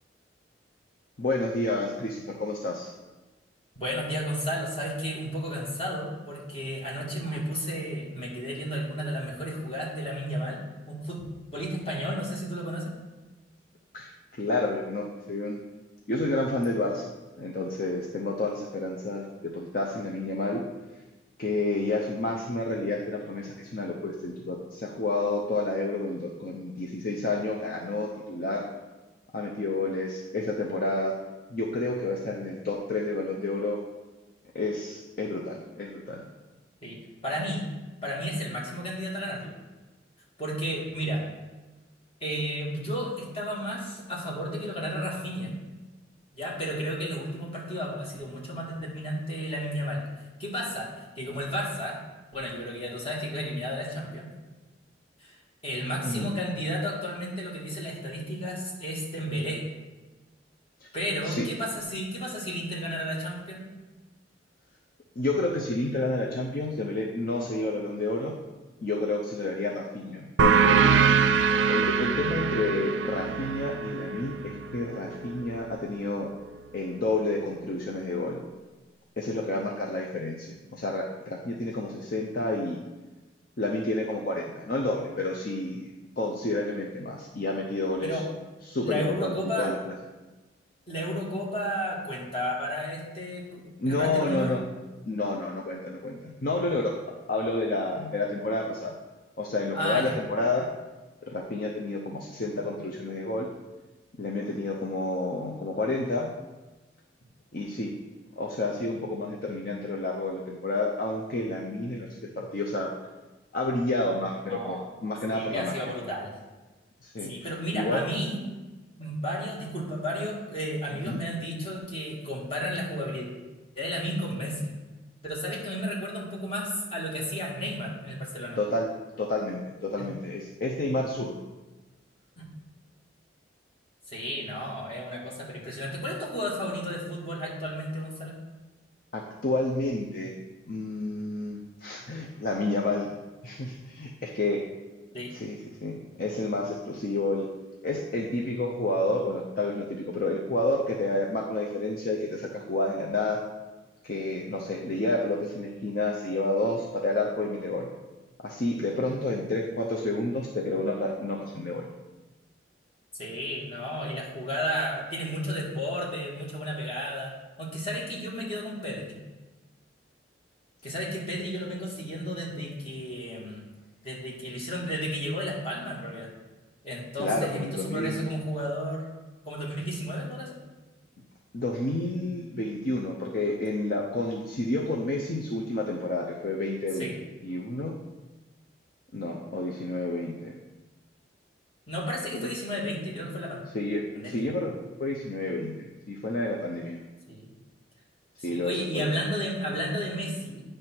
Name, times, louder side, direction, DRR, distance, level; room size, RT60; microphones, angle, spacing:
voice 1, 1.2-2.9 13.9-15.6 16.1-17.0 17.4-20.6 21.4-28.7 29.3-31.1 31.5-33.8 34.5-36.2 56.0-56.3 60.8-60.9 61.2-61.5 65.2-68.3 68.8-70.9 71.7-76.3 76.7-78.4 79.2-82.8 83.6-85.9 86.2-88.2 88.7-89.9 93.8-94.6 95.0-99.0 99.4-100.7 101.2-103.5 104.2-106.3 107.5-107.9 108.4-112.9 113.5-115.9 117.0-117.3 117.7-118.0 120.9-121.2 128.6-128.9 129.2-131.4 139.1-140.3 140.7-143.2 143.4-144.6 145.3-147.5 147.8-153.4 154.0-157.9 158.4-161.9 177.2-178.3 181.5-187.1 187.4-188.0 189.1-190.6 192.3-192.5 193.7-194.7 195.0-197.0 198.4-199.1, left 2 dB, 50° left, -1 dB, 0.6 m, -30 dB
voice 2, 3.7-11.2 11.5-12.8 36.8-37.0 37.2-37.7 38.0-39.5 40.4-41.2 42.2-45.5 46.3-50.0 50.4-52.0 52.3-54.3 55.2-55.4 55.6-59.6 60.9-63.6 88.0-88.2 88.8-89.7 90.9-94.5 99.7-100.1 114.5-114.8 115.3-116.3 117.2-118.4 119.0-123.3 123.7-124.7 125.2-128.6 132.4-132.5 134.1-138.3 145.1-145.3 163.2-167.3 167.6-169.2 170.8-173.6 174.0-176.3 176.8-179.1 179.4-180.6 187.0-187.2 191.9-193.6 194.1-194.4 197.3-197.5 198.4-200.6, equal, 30° left, -3 dB, 1.7 m, -33 dB
sound 1, 70.4-75.6, right 6 dB, 80° right, 0.4 m, -23 dB
9.3 x 3.3 x 5.9 m, 1.1 s
head